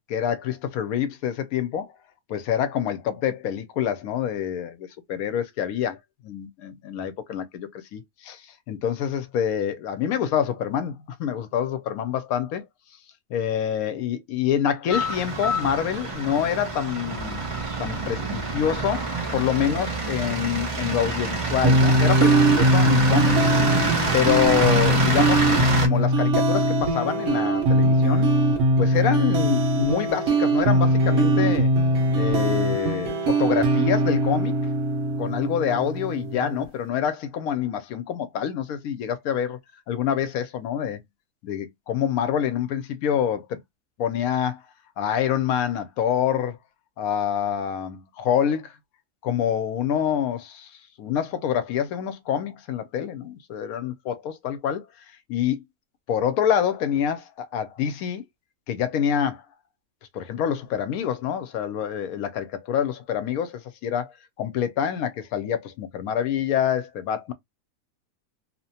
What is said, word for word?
que era Christopher Reeves de ese tiempo, pues era como el top de películas, ¿no? De, de superhéroes que había en, en, en, la época en la que yo crecí. Entonces, este, a mí me gustaba Superman, me gustaba Superman bastante. Eh, y, y en aquel tiempo Marvel no era tan, tan prestigioso, por lo menos en, en lo audiovisual, ¿no? Era prestigioso en el fondo, pero digamos, como las caricaturas que pasaban en la televisión, pues eran muy básicas, ¿no? Eran básicamente eh, fotografías del cómic con algo de audio y ya, ¿no? Pero no era así como animación como tal. No sé si llegaste a ver alguna vez eso, ¿no? De, de cómo Marvel en un principio te ponía a Iron Man, a Thor, a Hulk, como unos, unas fotografías de unos cómics en la tele, ¿no? O sea, eran fotos tal cual. Y por otro lado tenías a, a D C, que ya tenía, pues por ejemplo, a los Superamigos, ¿no? O sea, lo, eh, la caricatura de los Superamigos, esa sí era completa, en la que salía pues Mujer Maravilla, este Batman,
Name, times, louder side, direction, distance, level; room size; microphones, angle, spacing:
voice 1, 0.1-1.9 2.3-6.0 6.2-8.4 8.7-12.6 13.3-17.5 17.8-23.4 24.1-28.3 28.8-31.7 32.2-34.6 35.2-39.6 39.9-41.0 41.4-43.6 44.0-44.6 45.0-46.6 47.0-48.7 49.2-50.7 51.0-54.8 55.3-55.6 56.1-58.2 58.7-59.4 60.1-67.3, left 9 dB, 80° left, 1.0 m, -26 dB
sound 1, 14.9-25.9, right 2 dB, 40° right, 0.4 m, -27 dB
sound 2, 21.6-36.7, right 1 dB, 85° right, 1.2 m, -21 dB
2.9 x 2.1 x 2.7 m
omnidirectional pair, 1.5 m